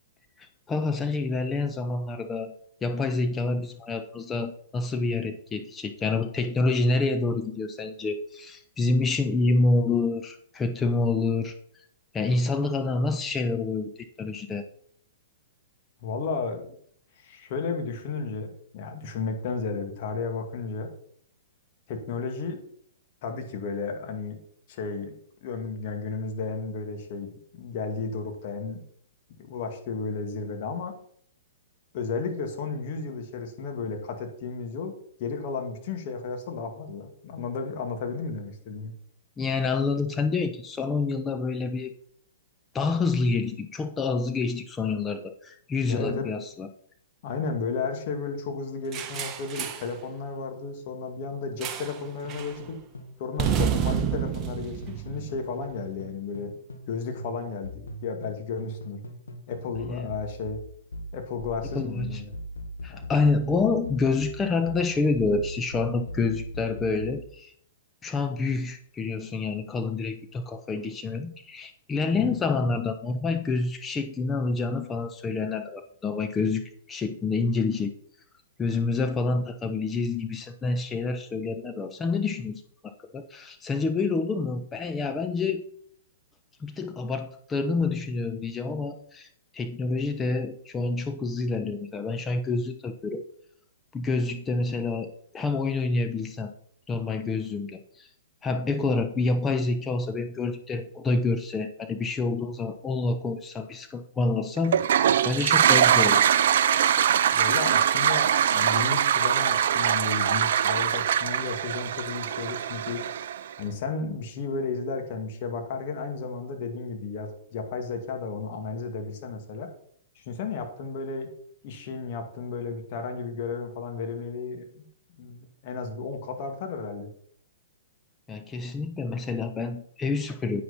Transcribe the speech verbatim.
Kanka sence ilerleyen zamanlarda yapay zekalar bizim hayatımızda nasıl bir yer etki edecek? Yani bu teknoloji nereye doğru gidiyor sence? Bizim işin iyi mi olur, kötü mü olur? Yani insanlık adına nasıl şeyler oluyor bu teknolojide? Valla şöyle bir düşününce, ya düşünmekten ziyade bir tarihe bakınca teknoloji tabii ki böyle hani şey öm- yani günümüzde en böyle şey geldiği dorukta en ulaştığı böyle zirvede ama özellikle son yüz yıl içerisinde böyle kat ettiğimiz yol geri kalan bütün şeye kıyasla daha fazla. Anlatabil anlatabildim mi demek istediğimi? Yani anladım. Sen diyor ki son on yılda böyle bir daha hızlı geçtik. Çok daha hızlı geçtik son yıllarda. yüz Evet, yıla evet. kıyasla. Aynen böyle her şey böyle çok hızlı gelişmeye başladı. İlk telefonlar vardı. Sonra bir anda cep telefonlarına geçtik. Sonra dokunmatik telefonlara geçtik. Şimdi şey falan geldi yani böyle gözlük falan geldi. Ya belki görmüşsündür. Apple Aynen. eee, şey Apple Glasses Apple mı Watch. deniyor? Aynen o gözlükler hakkında şöyle diyorlar. İşte şu anda bu gözlükler böyle. Şu an büyük biliyorsun yani kalın direkt bütün kafaya geçirmedik. Hı İlerleyen hı. zamanlarda normal gözlük şeklini alacağını falan söyleyenler de var. Normal gözlük şeklinde inceleyecek. Gözümüze falan takabileceğiz gibisinden şeyler söyleyenler de var. Sen ne düşünüyorsun bunun hakkında? Sence böyle olur mu? Ben ya bence bir tık abarttıklarını mı düşünüyorum diyeceğim ama teknoloji de şu an çok hızlı ilerliyor. Mesela ben şu an gözlük takıyorum. Bu gözlükte mesela hem oyun oynayabilsem normal gözlüğümde hem ek olarak bir yapay zeka olsa benim gördüklerimi o da görse hani bir şey olduğu zaman onunla konuşsam bir sıkıntımı anlatsam bence çok daha güzel olur. Böyle aslında günümüz planı açısından böyle günümüz hayat açısından gerçekten çok iyi işler. Çünkü hani sen bir şeyi böyle izlerken, bir şeye bakarken aynı zamanda dediğin gibi ya, yapay zeka da onu analiz edebilse mesela. Düşünsene yaptığın böyle işin, yaptığın böyle bir herhangi bir görevin falan verimliliği en az bir on kat artar herhalde. Yani kesinlikle mesela ben ev süpürüyorum.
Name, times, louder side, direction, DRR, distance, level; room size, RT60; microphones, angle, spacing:
voice 1, 0.4-2.5 2.8-11.5 12.1-14.6 39.4-41.9 42.7-46.7 59.8-60.1 61.7-62.2 62.8-67.5 68.0-77.9 78.6-85.6 86.6-89.3 89.5-93.2 93.9-96.5 96.9-98.1 98.4-106.3 128.3-130.6, left 3 dB, 15° left, 7 dB, 0.8 m, -28 dB
voice 2, 16.0-16.8 17.2-20.9 21.9-22.6 23.2-24.4 24.7-25.1 25.4-28.8 29.4-30.9 31.9-34.9 35.2-38.9 45.8-46.3 47.2-52.8 53.2-56.5 56.9-59.0 59.5-60.6 61.1-62.3 62.9-63.1 72.2-72.4 107.3-113.0 113.6-119.7 120.2-121.3 121.6-124.8 125.2-127.1, left 4 dB, 45° left, 4 dB, 2.3 m, -33 dB
sound 1, 48.9-49.9 51.6-52.0 52.3-52.6 53.4-55.7, right 8 dB, 30° right, 1.0 m, -29 dB
sound 2, 52.2-53.2 53.4-56.9 57.2-67.2, equal, 75° left, 1.8 m, -40 dB
Toilet flush, 104.6-113.5, right 9 dB, 60° right, 0.5 m, -22 dB
9.6 x 9.4 x 4.3 m, 0.63 s
figure-of-eight pair, 110°, 0 cm